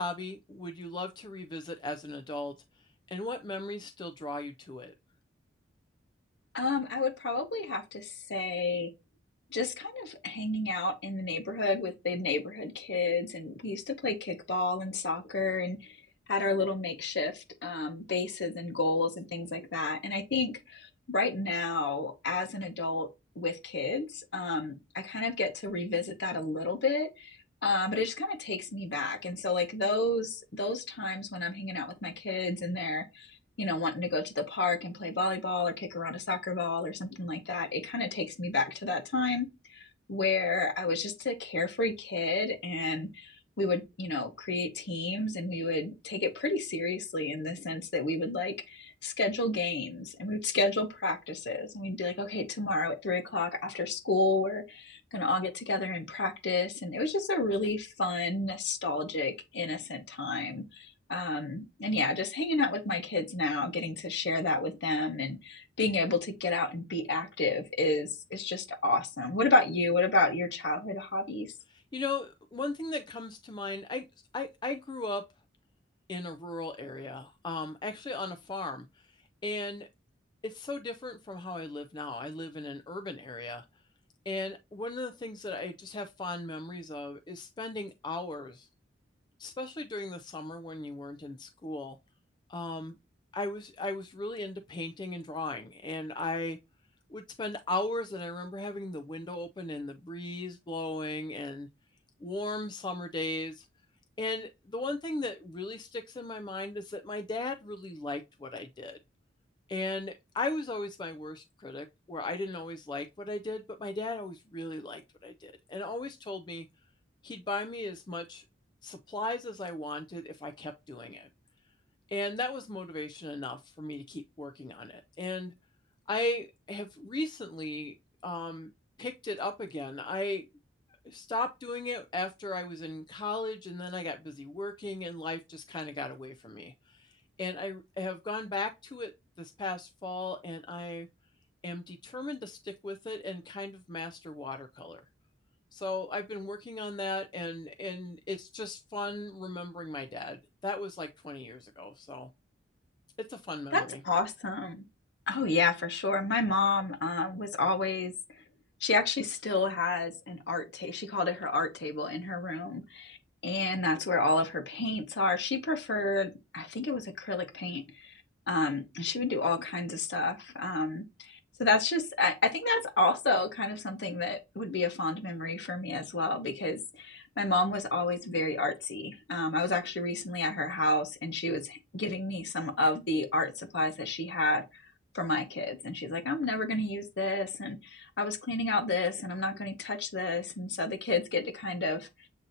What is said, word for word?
hobby would you love to revisit as an adult, and what memories still draw you to it? Um, I would probably have to say just kind of hanging out in the neighborhood with the neighborhood kids, and we used to play kickball and soccer and had our little makeshift um, bases and goals and things like that. And I think right now, as an adult with kids, um, I kind of get to revisit that a little bit. Um, but it just kind of takes me back. And so like those those times when I'm hanging out with my kids and they're, you know, wanting to go to the park and play volleyball or kick around a soccer ball or something like that, it kind of takes me back to that time where I was just a carefree kid, and we would, you know, create teams, and we would take it pretty seriously in the sense that we would like schedule games, and we would schedule practices, and we'd be like, okay, tomorrow at three o'clock after school, we're gonna all get together and practice. And it was just a really fun, nostalgic, innocent time. Um, and yeah, just hanging out with my kids now, getting to share that with them and being able to get out and be active is is just awesome. What about you? What about your childhood hobbies? You know, one thing that comes to mind, I I, I grew up in a rural area, um, actually on a farm, and it's so different from how I live now. I live in an urban area, and one of the things that I just have fond memories of is spending hours, especially during the summer when you weren't in school. Um, I was I was really into painting and drawing, and I would spend hours. And I remember having the window open and the breeze blowing and warm summer days. And the one thing that really sticks in my mind is that my dad really liked what I did. And I was always my worst critic, where I didn't always like what I did, but my dad always really liked what I did and always told me he'd buy me as much supplies as I wanted if I kept doing it. And that was motivation enough for me to keep working on it. And I have recently um, picked it up again. I stopped doing it after I was in college, and then I got busy working, and life just kind of got away from me. And I have gone back to it this past fall, and I am determined to stick with it and kind of master watercolor. So I've been working on that, and and it's just fun remembering my dad. That was like twenty years ago, so it's a fun That's memory. awesome. Oh yeah, for sure. My mom uh, was always, she actually still has an art table. She called it her art table in her room. And that's where all of her paints are. She preferred, I think it was acrylic paint. Um, and she would do all kinds of stuff. Um, so that's just, I, I think that's also kind of something that would be a fond memory for me as well, because my mom was always very artsy. Um, I was actually recently at her house, and she was giving me some of the art supplies that she had for my kids. And she's like, I'm never going to use this. And I was cleaning out this, and I'm not going to touch this. And so the kids get to kind of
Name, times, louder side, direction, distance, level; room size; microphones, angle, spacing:
voice 1, 0.0-2.6 3.1-4.9 71.7-74.1 74.3-75.2 76.1-78.9 79.4-79.9 80.4-83.6 84.3-88.7 89.4-92.0 92.5-93.0 93.3-96.6 97.1-101.7 102.2-103.7 104.2-109.0 109.7-116.7 117.2-118.4 118.8-121.3 122.1-125.5 126.1-128.0 128.2-128.7 129.0-130.4 131.0-137.1 137.4-139.1 139.4-141.1 141.6-145.0 145.7-152.3 153.2-154.0, left 2 dB, 25° left, 0.3 m, -37 dB
voice 2, 6.5-8.9 9.5-16.0 16.3-23.1 23.4-27.4 27.6-33.3 33.6-39.5 39.7-39.8 40.1-71.5 153.7-154.8 155.3-158.1 158.8-163.2 163.4-168.1 168.5-184.6 185.1-192.1, left 3 dB, 60° left, 0.8 m, -30 dB
7.4 x 2.7 x 2.5 m
head